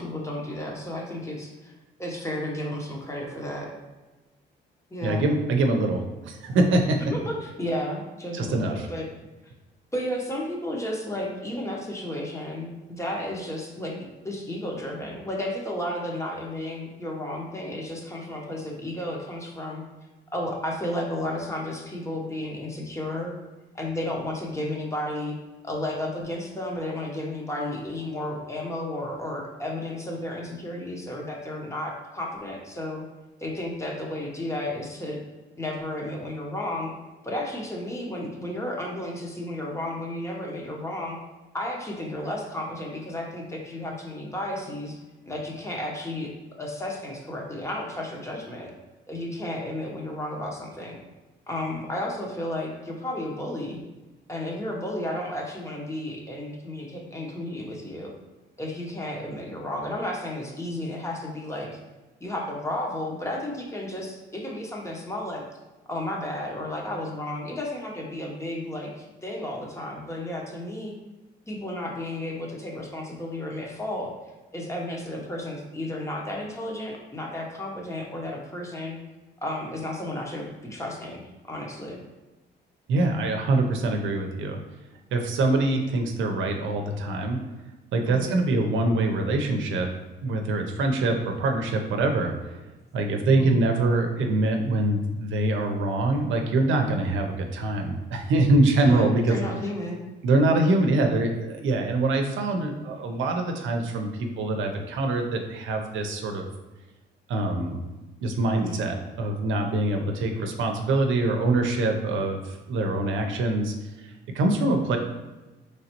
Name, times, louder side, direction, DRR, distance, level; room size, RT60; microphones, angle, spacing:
voice 1, 0.0-1.7 2.0-3.7 4.9-5.3 7.1-9.1 9.9-14.0 14.2-19.8 20.3-23.4 23.7-25.4 25.6-33.1 33.4-35.2 35.6-37.0 37.2-41.2 41.5-44.9 45.2-46.3 46.6-48.7 49.1-51.0 51.5-53.8 54.3-58.1 58.6-61.7 62.2-65.4 65.9-71.0 71.5-74.1 74.5-79.0 79.4-82.0 88.1-88.4 93.3-93.6 98.8-100.0 108.5-108.8, left 1 dB, 15° left, -1 dB, 0.9 m, -33 dB
voice 2, 5.0-7.0 8.3-8.9 82.9-84.6 85.1-87.4 87.9-89.9 90.2-92.6 92.9-99.4 100.2-106.4 107.3-107.8 108.2-113.7 114.0-115.0, right 2 dB, 75° right, 3 dB, 0.7 m, -24 dB
4.0 x 3.2 x 2.9 m, 1.1 s
cardioid pair, 90°, 20 cm